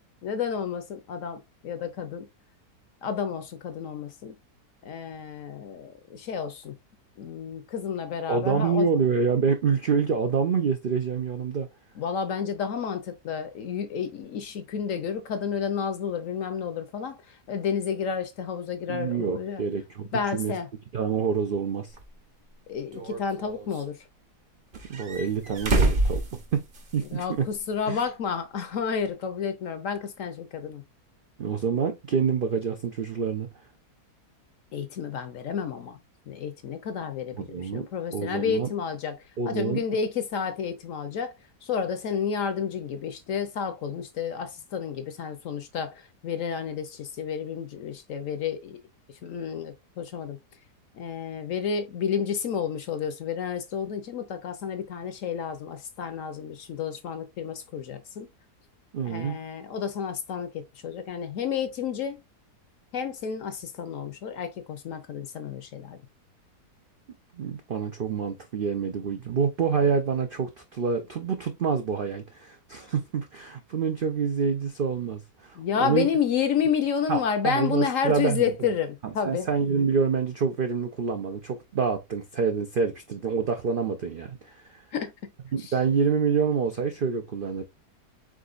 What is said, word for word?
Neden olmasın adam ya da kadın? Adam olsun, kadın olmasın. Ee, şey olsun. hmm, Kızımla beraber. Adam Ha, mı o, oluyor ya? Ben ülke ülke adam mı gezdireceğim yanımda? valla bence daha mantıklı. Y- e, İş yükünü de görür. Kadın öyle nazlı olur, bilmem ne olur falan. E, Denize girer, işte havuza girer. o- Yok, gerek yok. Bir Bense kümeste iki tane horoz olmaz. e, iki tane Dört tavuk mu olsun. olur? Baba elli tane de olur tavuk. Ya kusura bakma. Hayır, kabul etmiyorum. Ben kıskanç bir kadınım. O zaman kendin bakacaksın çocuklarına. Eğitimi ben veremem ama. Şimdi eğitim ne kadar O verebilirim? Şimdi zaman, o profesyonel bir zaman, eğitim alacak. o Atıyorum zaman günde iki saat eğitim alacak. Sonra da senin yardımcın gibi, işte sağ kolun, işte asistanın gibi, sen sonuçta veri analistçisi, veri bilimci, işte veri hmm, konuşamadım. Ee, veri bilimcisi mi olmuş oluyorsun? Veri analisti olduğun için mutlaka sana bir tane şey lazım, asistan lazım. Şimdi danışmanlık firması kuracaksın. hı, Ee, o da sana asistanlık etmiş olacak. Yani hem eğitimci hem senin asistanın olmuş olur. Erkek olsun, ben kadın istemem öyle şeylerden. bana çok mantıklı gelmedi bu. Bu, bu hayal bana çok tutula, tut, bu tutmaz bu hayal. Bunun çok izleyicisi olmaz. Ya Onun benim yirmi milyonum ha, var. Ben tamam, bunu o her sıra türlü bende dur. izletirim. Ha, sen, Tabii. sen yirmi biliyorum bence çok verimli kullanmadın. Çok dağıttın, serdin, serpiştirdin, odaklanamadın yani. Ben yirmi milyonum olsaydı şöyle kullanırdım.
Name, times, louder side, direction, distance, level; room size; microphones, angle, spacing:
voice 1, 0.2-2.3 3.0-4.3 4.8-6.7 7.2-8.9 12.0-19.6 20.1-20.7 22.7-24.1 27.0-30.8 34.7-36.0 36.3-39.2 39.5-41.3 41.6-48.8 49.2-50.4 50.9-58.3 59.0-62.2 62.9-66.0 75.6-79.5 84.9-85.1 85.6-85.7, left 7 dB, 60° left, 1.0 m, -30 dB
voice 2, 8.3-11.7 18.9-20.5 20.9-22.0 24.9-26.6 26.9-27.5 27.9-28.0 31.4-33.5 37.4-37.9 38.1-38.7 39.4-39.8 58.9-59.4 67.3-76.1 77.1-78.4 79.2-84.8 85.5-87.6, right 6 dB, 70° right, 0.5 m, -27 dB
sound 1, 21.9-22.0 22.9-23.8 24.7-27.1 27.4-27.5 29.1-29.2, right 2 dB, 40° right, 0.9 m, -27 dB
4.9 x 4.0 x 2.4 m
omnidirectional pair, 1.7 m